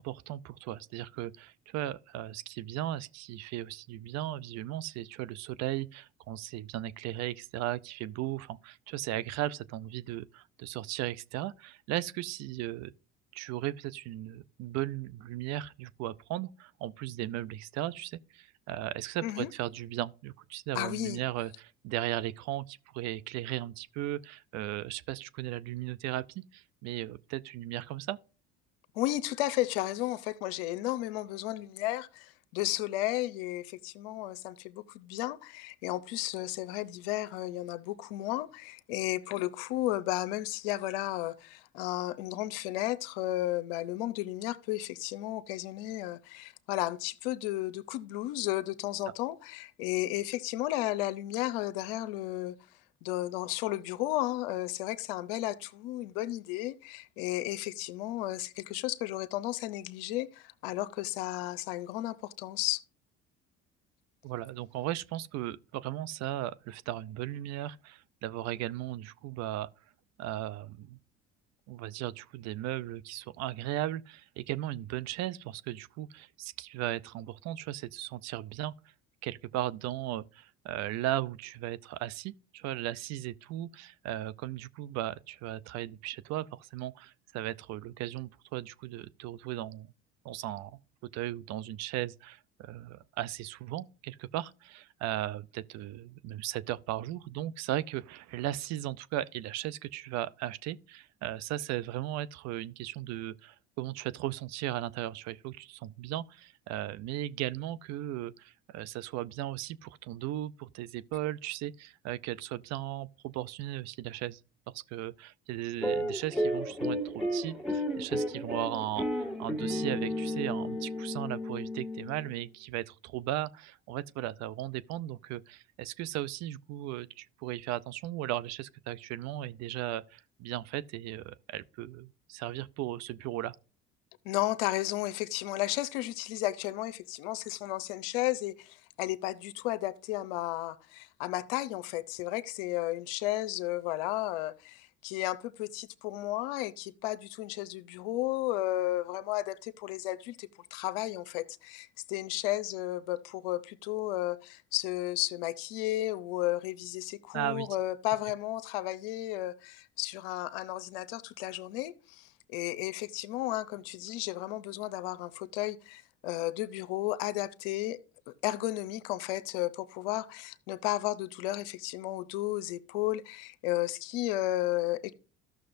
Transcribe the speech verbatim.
important pour toi? C'est-à-dire que, tu vois, heu, ce qui est bien, ce qui fait aussi du bien visuellement, c'est, tu vois, le soleil quand c'est bien éclairé et cetera, qu'il fait beau, enfin, tu vois, c'est agréable, ça donne envie de de sortir et cetera. Là, est-ce que si, heu, tu aurais peut-être une bonne lumière, du coup, à prendre, en plus des meubles et cetera, tu sais? Heu, est-ce que ça Mmh pourrait te mh. faire du bien, du coup, tu sais, Ah d'avoir une oui! lumière, heu, derrière l'écran qui pourrait éclairer un petit peu? Heu, je sais pas si tu connais la luminothérapie, mais heu, peut-être une lumière comme ça? Oui, tout à fait, tu as raison. En fait, moi, j'ai énormément besoin de lumière, de soleil et effectivement, heu, ça me fait beaucoup de bien et en plus, heu, c'est vrai l'hiver, heu, il y en a beaucoup moins et pour le coup, heu, bah, même s'il y a voilà, heu, un une grande fenêtre, heu, bah, le manque de lumière peut effectivement occasionner, heu, voilà, un petit peu de de coup de blues, heu, de temps en Ah, temps et et effectivement la la lumière, heu, derrière le de dans sur le bureau, hein, heu, c'est vrai que c'est un bel atout, une bonne idée et effectivement, heu, c'est quelque chose que j'aurais tendance à négliger alors que ça ça a une grande importance. voilà, donc en vrai, je pense que vraiment ça, le fait d'avoir une bonne lumière, d'avoir également du coup, bah, hem on va dire du coup des meubles qui sont agréables, également une bonne chaise parce que du coup, ce qui va être important, tu vois, c'est de se sentir bien quelque part dans, heu heu, là où tu vas être assis, tu vois? L'assise et tout, heu, comme du coup, bah, tu vas travailler depuis chez toi, forcément, ça va être l'occasion pour toi du coup de te retrouver dans dans un fauteuil ou dans une chaise, heu, assez souvent quelque part, heu, peut-être, heu, même sept heures par jour, donc c'est vrai que l'assise en tout cas et la chaise que tu vas acheter, Heu, ça, ça va vraiment être, heu, une question de comment tu vas te ressentir à l'intérieur, tu vois? Il faut que tu te sentes bien, heu, mais également que, heu heu, ça soit bien aussi pour ton dos, pour tes épaules, tu sais? Heu, qu'elle soit bien proportionnée aussi la chaise. Parce qu'il y a des des chaises qui vont justement être trop petites, des chaises qui vont avoir un un dossier avec, tu sais, un petit coussin là pour éviter que tu aies mal, mais qui va être trop bas. En fait, voilà, ça va vraiment dépendre donc heu, est-ce que ça aussi du coup, heu, tu pourrais y faire attention? Ou alors la chaise que tu as actuellement est déjà bien faite et heu, elle peut servir pour, heu, ce bureau-là. Non, tu as raison, effectivement. La chaise que j'utilise actuellement, effectivement, c'est son ancienne chaise et elle est pas du tout adaptée à ma à ma taille, en fait. C'est vrai que c'est, heu, une chaise, heu, voilà, heu, qui est un peu petite pour moi et qui est pas du tout une chaise de bureau, heu, vraiment adaptée pour les adultes et pour le travail, en fait. C'était une chaise, heu, bah, pour, heu, plutôt, heu, se se maquiller ou, heu, réviser ses Ah oui, cours, heu, pas OK. vraiment travailler, heu, sur un un ordinateur toute la journée et et effectivement, hein, comme tu dis, j'ai vraiment besoin d'avoir un fauteuil, heu, de bureau adapté, heu, ergonomique en fait, heu, pour pouvoir ne pas avoir de douleur effectivement au dos, aux épaules, heu, ce qui, heu, est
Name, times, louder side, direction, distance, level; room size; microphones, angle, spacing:
voice 1, 0.0-12.9 13.3-28.2 64.2-69.7 70.2-71.0 71.7-78.7 79.2-89.9 90.2-90.8 91.1-114.4 114.7-119.1 119.4-133.6 157.3-157.7, right 14 dB, 65° right, 0.6 m, -36 dB
voice 2, 20.7-21.2 28.9-52.6 53.0-62.8 134.2-168.0 168.4-175.1, left 16 dB, 85° left, 0.7 m, -33 dB
sound 1, 115.8-122.3, equal, ahead, 2.0 m, -33 dB
14.0 x 6.2 x 2.6 m
supercardioid pair, 80°, 29 cm